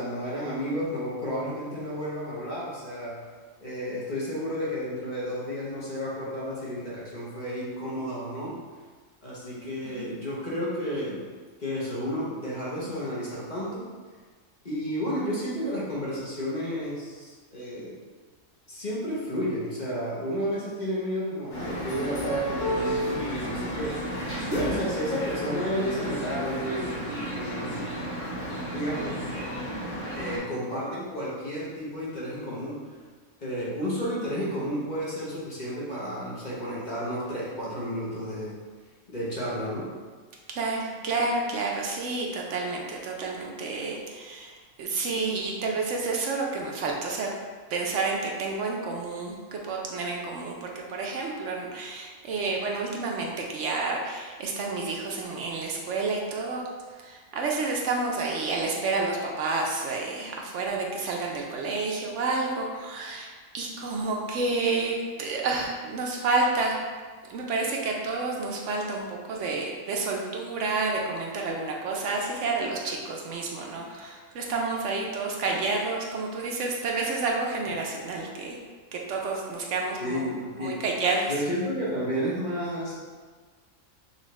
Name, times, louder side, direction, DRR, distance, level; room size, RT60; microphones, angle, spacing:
voice 1, 0.0-3.3 3.6-8.6 9.2-11.2 11.6-13.9 14.6-18.0 18.7-24.0 24.4-27.9 28.7-29.2 30.1-32.8 33.4-38.6 39.1-39.9 80.0-80.8 81.3-83.0, equal, 40° left, -7 dB, 0.9 m, -32 dB
voice 2, 9.8-10.2 40.5-47.3 47.7-56.6 56.9-66.8 67.3-78.6 78.9-80.2 80.6-81.3, right 3 dB, 70° right, -1 dB, 0.9 m, -30 dB
sound 1, 21.5-30.4, equal, 75° left, 1.8 m, -32 dB
5.3 x 2.4 x 3.0 m, 1.5 s
omnidirectional pair, 1.4 m